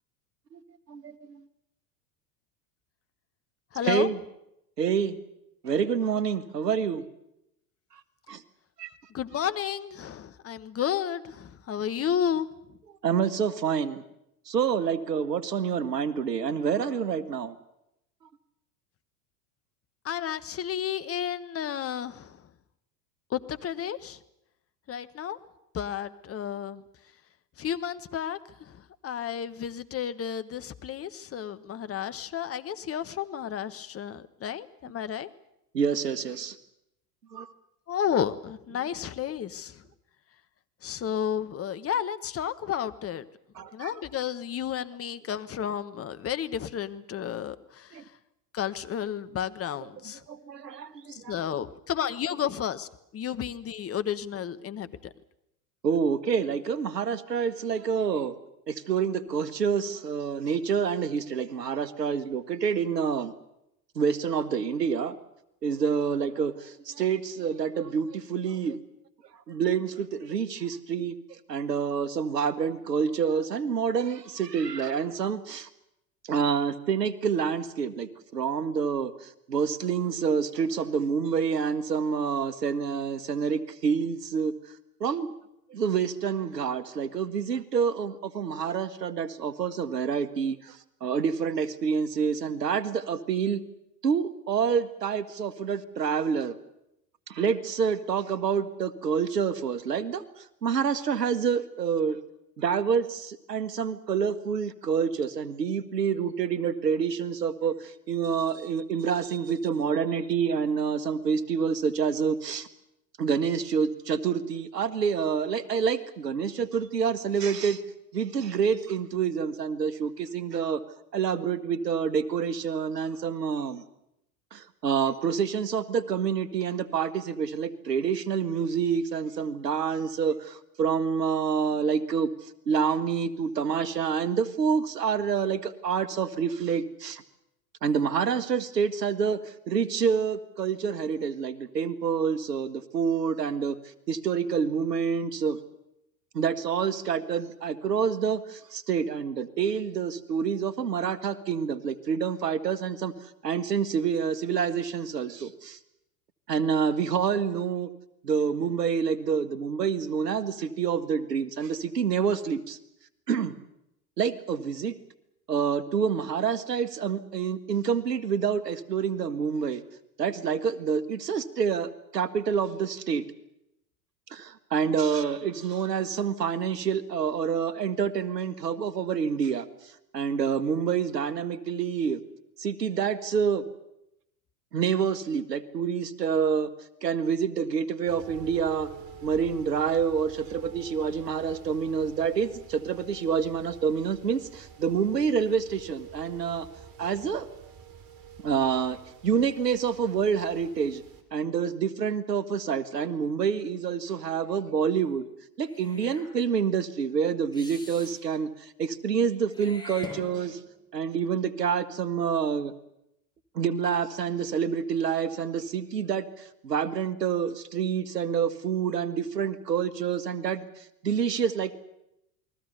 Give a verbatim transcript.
Hello, Hey, hey, very good morning. How are you? good morning. I'm good. How are you? I'm also fine. So, like, uh, what's on your mind today, and where are you right now? I'm actually in uh, Uttar Pradesh right now, but uh, few months back I visited uh, this place, uh, Maharashtra. I guess you're from Maharashtra, right? Am I right? Yes, yes, yes. Oh, nice place. So, uh, yeah, let's talk about it. You know, because you and me come from uh, very different uh, cultural backgrounds. So, come on, you go first. You being the original inhabitant. Oh, okay. Like uh, Maharashtra, it's like uh, exploring the cultures, uh, nature, and the history. Like Maharashtra is located in uh, western of the India. Is the like uh, states uh, that uh, beautifully blends with rich history and uh, some vibrant cultures and modern cities, like, and some uh, scenic landscape, like from the bustling uh, streets of the Mumbai and some uh, scen- uh, scenic hills uh, from the Western Ghats. Like a visit uh, of, of a Maharashtra that offers a variety, uh, different experiences, and that's the appeal to all types of the traveler. Let's uh, talk about the culture first. Like the Maharashtra has a uh, diverse and some colorful cultures and deeply rooted in the traditions of uh, em- uh, em- embracing with the modernity, and uh, some festivals such as uh, Ganesh Ch- Chaturthi are la- uh, like I like Ganesh Chaturthi are celebrated with the great enthusiasm and the showcasing the elaborate with uh, decoration and some uh, uh, processions of the community and the participation, like traditional musics and some dance uh, from uh, like uh, lavani to tamasha, and the folks are uh, like arts of reflect. And the Maharashtra states has a rich uh, culture heritage, like the temples, uh, the fort, and the historical movements uh, that's all scattered across the state, and tell the stories of a Maratha kingdom, like freedom fighters and some ancient civil, uh, civilizations also. And uh, we all know the Mumbai, like the, the Mumbai is known as the city of the dreams, and the city never sleeps. Like a visit uh, to a Maharashtra, it's um, in, incomplete without exploring the Mumbai. That's like a, the it's a sta- uh, capital of the state, and uh, it's known as some financial uh, or uh, entertainment hub of our India. And uh, Mumbai is dynamically city that's uh, never sleep. Like tourists uh, can visit the Gateway of India, Marine Drive, or Chhatrapati Shivaji Maharaj Terminus. That is Chhatrapati Shivaji Maharaj Terminus means the Mumbai railway station, and uh, as a uh, uniqueness of a world heritage, and there's different of a sites. And Mumbai is also have a Bollywood, like Indian film industry, where the visitors can experience the film cultures and even the catch some uh, game labs and the celebrity lives, and the city that vibrant uh, streets and uh, food and different cultures and that delicious, like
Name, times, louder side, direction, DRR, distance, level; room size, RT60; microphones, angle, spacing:
voice 1, 0.9-1.4 3.8-4.2 4.8-5.2 5.6-7.0 8.3-8.4 8.8-8.9 13.0-14.0 14.5-17.5 35.7-36.5 37.3-37.5 43.5-43.9 47.9-48.0 50.3-51.6 55.8-58.3 58.7-63.3 63.9-65.1 65.6-68.8 69.5-75.7 76.2-84.5 85.0-85.3 85.7-93.6 94.0-96.5 97.3-102.2 102.6-112.7 113.2-117.8 118.1-120.8 121.1-123.8 124.5-132.3 132.7-137.2 137.8-143.8 144.1-145.6 146.3-155.8 156.5-157.9 158.2-162.8 163.3-163.6 164.2-164.9 165.5-169.8 170.2-173.2 174.3-179.7 180.1-182.2 182.6-183.6 184.7-186.7 187.0-188.9 189.2-196.7 197.0-197.5 198.4-199.0 199.2-201.0 201.3-205.3 205.6-210.6 210.9-212.7 213.5-221.7, right 7 dB, 85° right, 13 dB, 1.7 m, -27 dB
voice 2, 3.7-4.1 9.1-12.5 20.0-22.4 23.3-24.2 24.9-25.4 25.7-26.8 27.6-35.3 37.9-39.8 40.8-43.2 43.7-48.0 48.5-50.2 51.1-52.9 53.1-55.1, left 9 dB, 30° left, 13 dB, 1.4 m, -32 dB
sound 1, 188.0-201.2, right 7 dB, 45° right, 4.0 m, -48 dB
Meow / Hiss, 205.7-206.3 207.5-208.2 209.5-210.7, left 2 dB, 10° left, 7.0 m, -43 dB
28.5 x 21.0 x 6.8 m, 0.84 s
hypercardioid pair, 85°, 48 cm